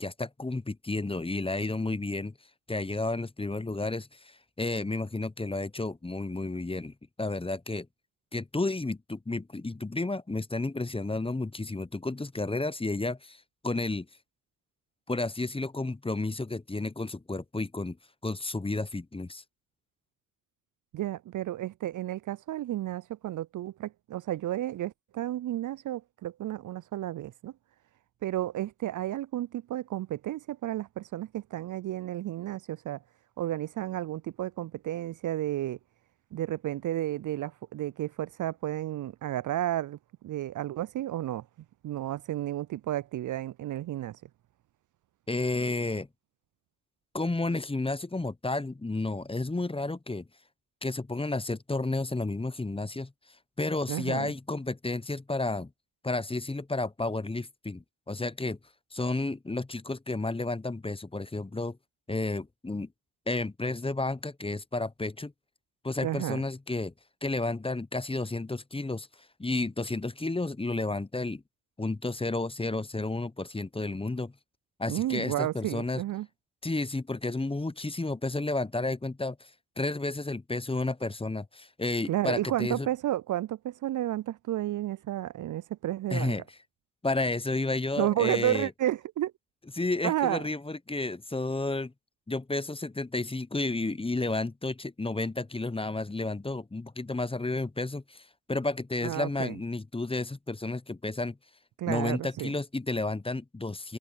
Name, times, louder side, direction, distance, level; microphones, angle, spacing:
voice 1, 0.0-2.3 2.7-7.9 8.3-14.1 15.1-18.0 18.2-19.4 45.3-46.1 47.1-50.3 50.8-53.1 53.6-55.7 56.0-58.6 58.9-61.8 62.1-62.9 63.3-65.3 65.8-66.9 67.2-69.1 69.4-71.4 71.8-74.3 74.8-76.0 76.6-79.5 79.8-82.9 86.1-86.4 87.0-88.7 89.7-91.9 92.3-101.4 101.9-104.0, left 2 dB, 15° left, 1.0 m, -32 dB
voice 2, 20.9-27.5 28.2-33.0 33.4-35.8 36.3-40.0 40.2-41.5 41.8-44.2 53.9-54.3 66.0-66.4 74.9-76.3 82.1-86.3 88.0-89.3 90.0-90.5 99.0-99.6 101.8-102.5, right 13 dB, 55° right, 0.5 m, -32 dB
hypercardioid pair, 40°, 37 cm